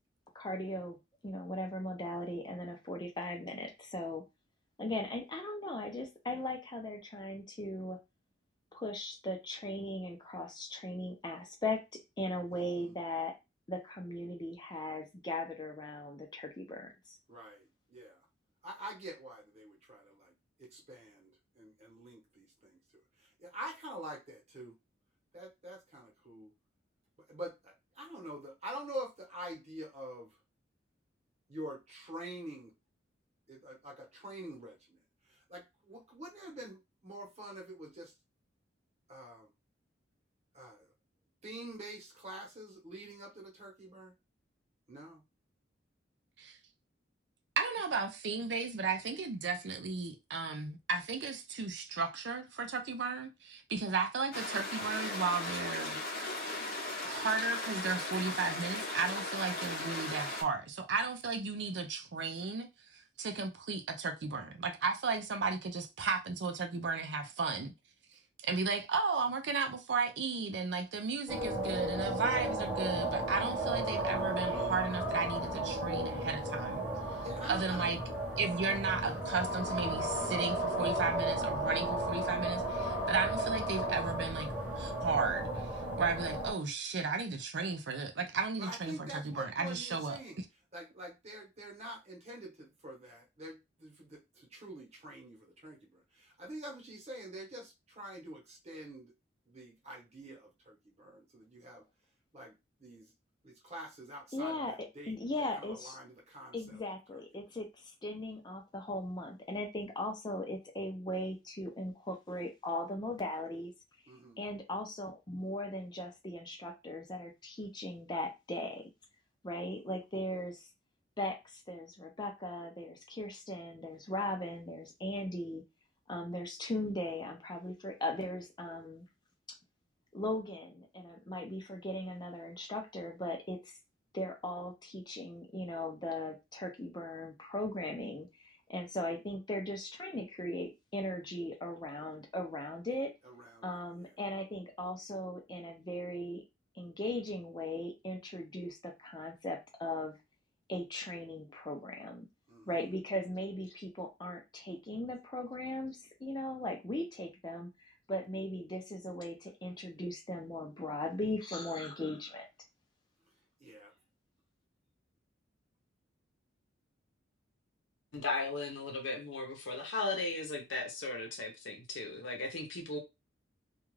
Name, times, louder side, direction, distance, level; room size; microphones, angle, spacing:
voice 1, 0.3-1.0 1.2-4.2 4.8-8.0 8.7-11.8 12.2-13.3 13.7-17.2 104.3-104.8 105.1-106.0 106.5-113.7 114.4-118.8 119.4-120.7 121.2-125.6 126.1-129.0 130.1-133.7 134.1-143.1 143.6-146.4 146.7-150.2 150.7-152.3 152.7-162.5, left 1 dB, 25° left, 0.5 m, -39 dB
voice 2, 12.5-12.9 17.3-18.2 18.6-20.3 20.6-22.8 23.2-24.7 25.3-26.5 27.3-30.3 31.5-32.7 33.5-35.0 35.3-38.1 39.1-39.5 40.5-40.9 41.4-44.1 44.9-45.2 77.2-77.9 88.6-90.4 90.7-99.1 99.5-101.8 102.3-102.5 102.8-103.1 103.4-105.1 105.5-106.8 107.1-107.2 114.1-114.4 143.2-143.7 144.0-144.1 152.5-152.9 163.6-163.9, right 1 dB, 35° right, 1.0 m, -46 dB
voice 3, 47.6-56.0 57.0-62.7 62.9-67.7 68.4-76.8 77.5-78.0 78.4-84.5 84.7-85.7 86.0-90.2, right 4 dB, 65° right, 0.5 m, -34 dB
sound 1, 54.3-60.4, left 2 dB, 50° left, 0.9 m, -37 dB
sound 2, 71.3-86.5, right 1 dB, 10° right, 0.9 m, -35 dB
voice 4, 168.1-173.0, left 3 dB, 80° left, 0.8 m, -36 dB
2.3 x 2.3 x 3.1 m
head